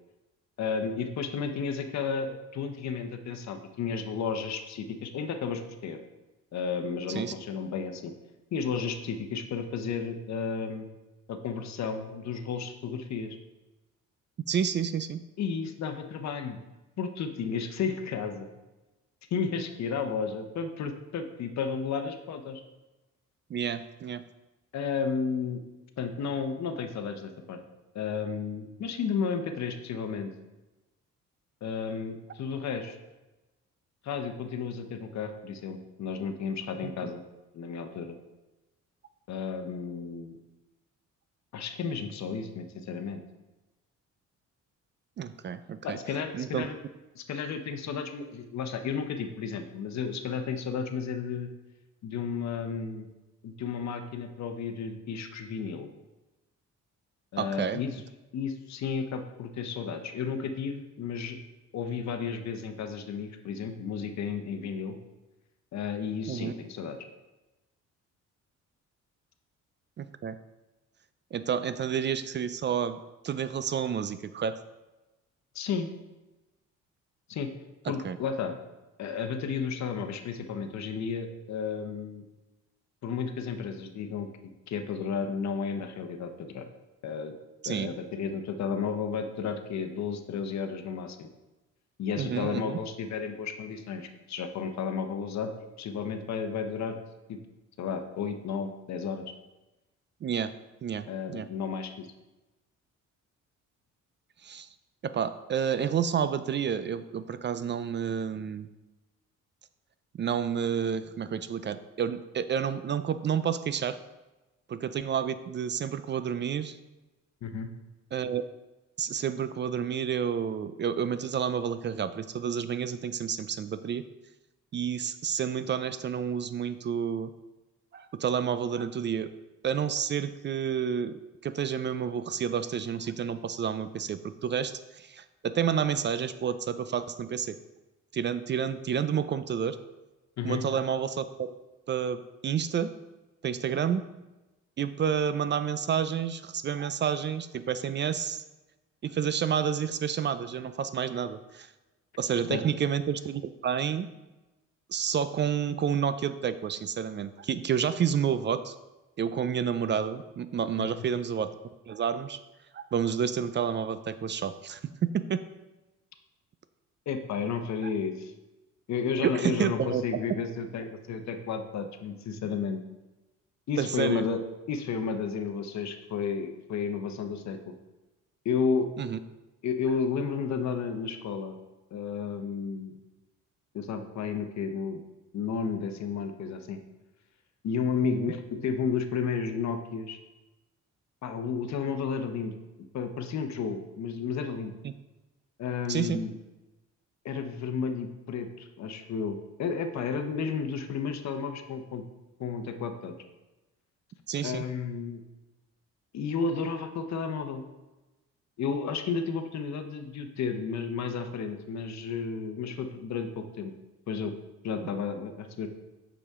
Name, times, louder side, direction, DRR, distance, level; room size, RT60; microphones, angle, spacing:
voice 1, 0.6-6.0 6.5-8.1 8.5-10.9 11.3-13.4 15.4-16.6 17.0-18.5 19.3-22.6 24.7-25.6 26.0-27.6 27.9-30.3 31.6-33.0 34.0-37.2 37.5-38.1 39.3-40.4 41.5-43.2 45.8-46.7 47.1-51.5 52.0-53.1 53.4-55.9 57.3-58.0 58.3-61.4 61.7-65.0 65.7-67.0 75.5-75.9 77.3-77.5 77.9-78.6 79.0-82.2 83.0-84.3 84.7-86.7 87.0-87.3 87.6-91.3 92.0-95.5 95.8-97.0 97.3-97.4 97.8-99.2 101.1-102.1 117.4-117.7 140.4-140.6 152.5-152.6 160.8-161.0 167.1-168.3 168.9-172.8 173.7-174.4 174.7-177.7 178.4-178.9 179.6-181.5 181.9-182.9 183.7-185.0 185.3-186.8 187.6-190.2 191.2-192.5 192.9-194.7 195.6-196.3 197.2-202.0 202.4-203.1 204.4-205.2 206.1-207.6 208.6-213.7 214.1-214.3 214.6-215.7, left 6 dB, 65° left, 7 dB, 0.9 m, -32 dB
voice 2, 14.5-15.2 23.5-24.2 37.0-37.1 45.2-46.0 46.3-46.7 57.4-57.8 66.3-66.5 70.0-70.4 71.3-73.0 73.2-74.6 78.0-78.2 87.6-87.9 92.2-92.8 100.2-100.5 100.8-101.5 104.4-104.7 105.0-108.7 110.2-114.0 114.7-116.8 118.1-118.4 119.0-124.0 124.7-127.3 127.9-129.3 129.6-137.6 138.1-139.8 140.4-141.5 141.9-142.9 143.4-144.0 144.8-148.4 149.0-151.7 152.2-154.1 154.9-158.7 159.2-161.5 161.9-162.4 162.7-165.4 169.2-170.0 173.8-174.2 179.0-179.2 188.0-188.3 194.8-194.9 195.9-196.2 204.3-204.6, right 8 dB, 40° right, 13 dB, 0.4 m, -30 dB
8.3 x 5.0 x 3.6 m, 1.1 s
cardioid pair, 90°, 30 cm